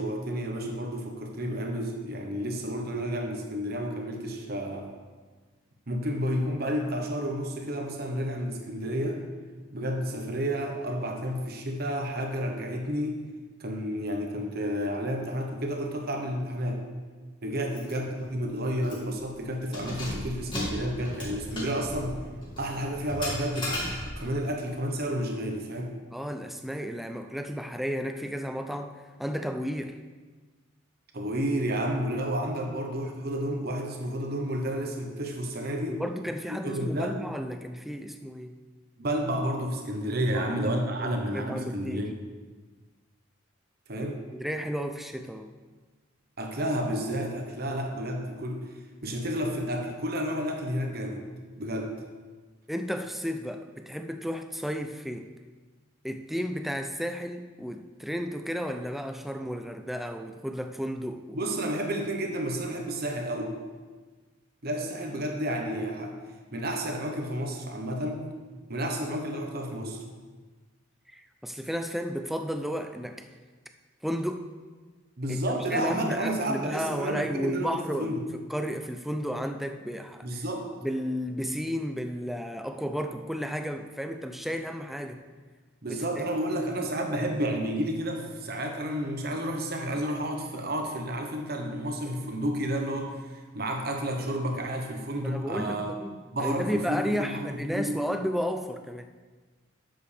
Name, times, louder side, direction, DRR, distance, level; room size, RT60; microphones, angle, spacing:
voice 1, 0.0-4.9 5.9-9.2 9.7-13.3 13.6-16.8 17.4-22.2 22.6-25.9 31.1-36.0 36.5-37.2 39.0-42.1 43.9-44.2 46.4-48.6 49.0-51.2 51.6-51.9 61.3-63.5 64.6-66.2 66.5-68.3 68.7-70.0 75.2-78.2 80.2-80.7 85.8-95.9 96.3-98.0, equal, 45° right, 2 dB, 1.2 m, -31 dB
Keys jangling, 17.7-17.9 18.3-18.4 18.8-19.2 19.6-24.3, left 1 dB, 25° left, 2.6 m, -36 dB
voice 2, 26.1-30.0 35.9-38.6 40.3-42.1 44.0-45.5 52.7-55.3 56.0-61.4 71.1-73.3 74.0-74.4 75.3-78.2 78.5-80.4 80.8-85.2 85.9-86.2 95.2-99.1, equal, ahead, 6 dB, 0.4 m, -33 dB
11.5 x 7.8 x 3.5 m, 1.4 s
head